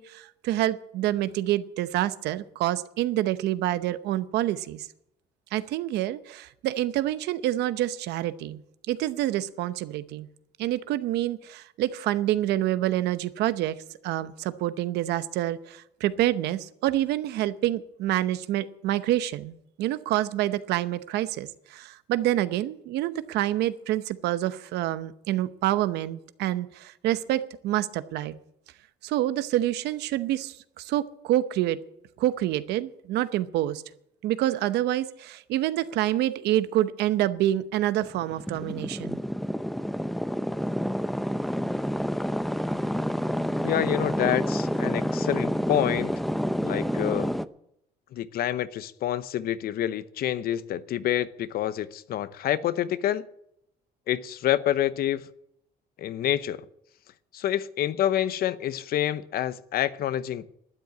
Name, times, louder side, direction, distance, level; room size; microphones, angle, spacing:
voice 1, 0.0-4.9 5.5-10.3 10.6-13.8 14.0-28.4 29.0-31.8 32.2-33.8 34.2-39.2, right 13 dB, 80° right, 0.9 m, -27 dB
sound 1, 38.0-47.4, equal, ahead, 0.6 m, -28 dB
voice 2, 43.6-46.1 46.6-47.3 48.1-53.3 54.1-55.3 56.0-56.6 57.3-60.5, left 11 dB, 65° left, 0.8 m, -27 dB
12.5 x 9.5 x 8.5 m
cardioid pair, 110°, 17 cm